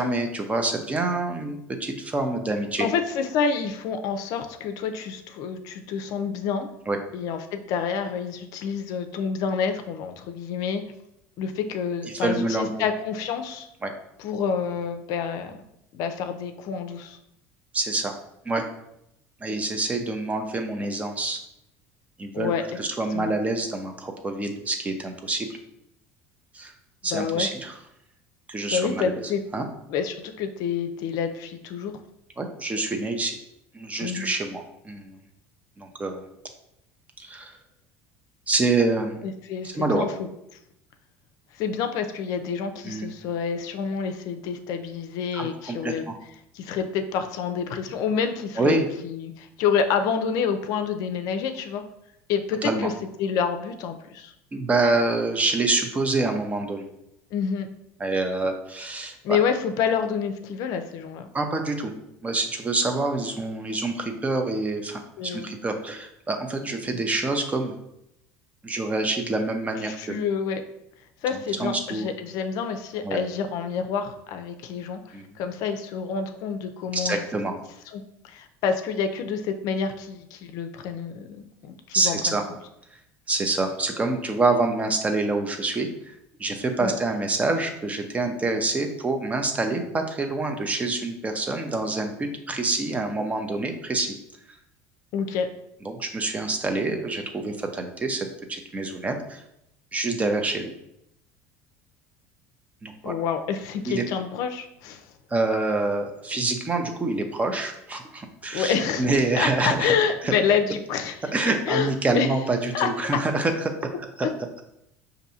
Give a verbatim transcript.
mais tu vois, ça devient une petite forme En d'amitié. fait, c'est ça, ils font en sorte que toi tu s t tu te sentes bien Ouais. et en fait derrière, ils utilisent, heu, ton «bien-être», on va entre guillemets, le fait que Ils enfin, veulent ils me utilisent ta l'en confiance ouais. pour, heu, bah bah, faire des coups en douce. C'est ça, ouais. Et ils essaient de m'enlever mon aisance. Ils veulent Ouais, que je sois mal à effectivement. l'aise dans ma propre ville, ce qui est impossible. C'est Bah, ouais. impossible que je Bah, sois oui, tu mal à l'aise. habité Hein? bah, surtout que tu es tu es là depuis toujours. Ouais, je suis né ici. Je Mmh suis mh. chez moi. Mmh, donc heu c'est, hem, Et c'est c'est c'est bien, malheureux. faut c'est bien parce qu'il y a des gens qui se Mmh. seraient sûrement laissés déstabiliser et Ah, qui auraient complètement. qui seraient peut-être partis en dépression ou même qui seraient Oui. qui qui auraient abandonné au point de déménager, tu vois? Et peut-être que Totalement. c'était leur but en plus. Bah, je l'ai supposé à un moment donné. Mmh mh. Et heu, Mais bah ouais, faut pas leur donner ce qu'ils veulent à ces gens-là. Ah, pas du tout. Bah, si tu veux savoir, ils ont ils ont pris peur et enfin, ils ont pris Mmh. peur. Bah, en fait, je fais des choses comme je réagis de la même manière Tu qu'eux. ouais, ça Dans le c'est bien. sens où J'ai j'aime bien aussi ouais. agir en miroir avec les gens, Mmh. comme ça ils se rendent compte de comment ils Exactement. sont. Parce qu'il y a que de cette manière qu'ils qu'ils le prennent, heu, compte, qu'ils en C'est prennent ça, compte. c'est ça. C'est comme, tu vois, avant de m'installer là où je suis, j'ai fait passer Ouais. un message que j'étais intéressé pour m'installer pas très loin de chez une personne dans un but précis, à un moment donné précis. OK. Donc je me suis installé, j'ai trouvé fatalité cette petite maisonnette, juste derrière chez lui. Donc voilà. Waouh et c'est Il quelqu'un est de proche? heu, physiquement, du coup, il est proche, Ouais. mais Mais là, du coup, mais amicalement, pas du tout.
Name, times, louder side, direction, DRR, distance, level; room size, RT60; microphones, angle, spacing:
voice 1, 0.0-2.9 6.9-7.0 12.1-12.7 13.8-13.9 17.7-18.1 18.4-18.6 19.4-21.4 22.2-25.5 26.5-26.7 27.0-27.7 28.5-29.1 29.5-29.7 32.4-33.4 33.7-35.2 35.8-36.3 37.2-37.5 38.5-39.3 39.6-40.1 42.8-43.1 45.3-46.2 48.6-48.9 52.6-52.9 54.5-56.8 58.0-59.4 61.3-61.9 62.2-67.8 68.6-70.1 71.3-72.1 73.0-73.2 75.1-75.3 76.9-77.5 81.9-82.4 83.3-86.1 86.4-94.1 95.8-99.4 99.9-100.7 102.8-103.1 103.9-104.0 105.3-109.9 110.2-110.3 111.3-113.9 114.2-114.3, right 2 dB, 20° right, 5 dB, 0.6 m, -26 dB
voice 2, 2.8-6.7 7.1-10.8 11.4-13.7 14.2-15.6 15.9-17.2 22.3-22.8 23.1-23.3 27.1-27.5 28.7-29.4 29.9-31.9 34.0-34.3 39.2-40.3 41.5-46.1 46.5-51.8 52.3-52.9 53.2-54.3 57.3-57.7 59.2-61.3 65.2-65.5 69.9-70.6 71.2-77.2 77.9-82.4 86.8-86.9 95.1-95.5 103.0-105.0 108.5-111.2 111.5-112.3 112.7-113.2 114.2-114.3, left 6 dB, 65° left, 7 dB, 0.4 m, -28 dB
5.3 x 2.6 x 2.7 m, 0.80 s
supercardioid pair, 95°, 7 cm